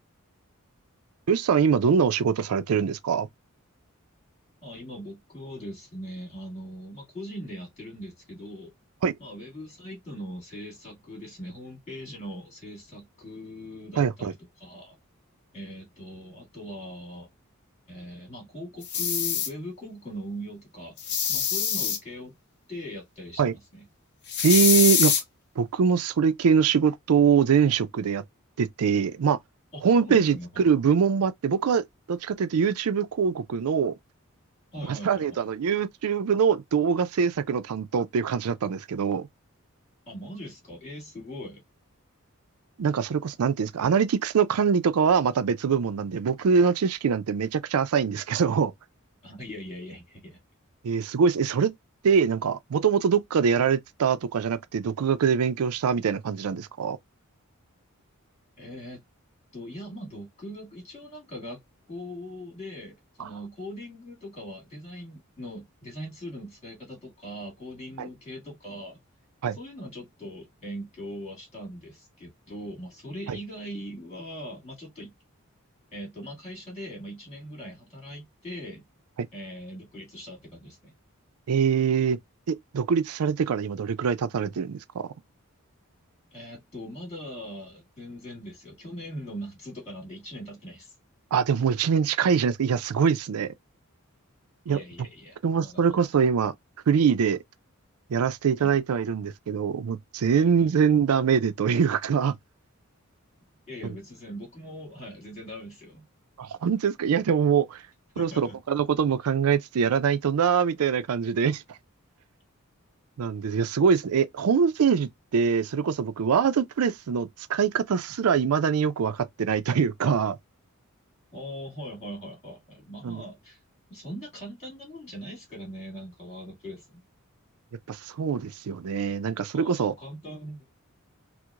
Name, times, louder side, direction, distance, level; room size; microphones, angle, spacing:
voice 1, 1.3-3.3 9.0-9.1 14.0-14.3 23.4-23.5 24.4-25.1 25.6-28.2 28.6-29.4 29.8-34.0 34.8-39.3 42.8-48.7 50.8-51.7 52.0-57.0 63.2-63.3 68.0-68.1 69.4-69.6 73.3-73.4 81.5-82.2 82.5-85.1 91.3-93.5 94.7-94.8 95.4-96.5 96.9-97.4 98.1-102.3 106.4-107.8 108.2-111.6 113.2-120.4 123.0-123.2 127.9-129.9, right 6 dB, 85° right, 0.4 m, -23 dB
voice 2, 4.6-8.7 9.2-15.0 15.5-17.3 17.9-22.4 22.7-23.8 29.7-30.6 34.7-35.4 40.1-41.6 49.2-50.4 58.6-59.0 59.5-61.6 61.9-69.0 69.6-75.1 75.9-78.8 79.3-80.9 86.3-90.9 94.7-96.1 98.6-98.8 100.3-100.7 103.7-106.0 108.1-108.6 121.3-123.6 123.9-127.0 129.5-130.8, equal, 30° left, 2.2 m, -40 dB
sound 1, 18.8-19.5 21.0-22.0 24.3-25.2, left 7 dB, 50° left, 0.8 m, -24 dB
4.5 x 2.1 x 2.4 m
head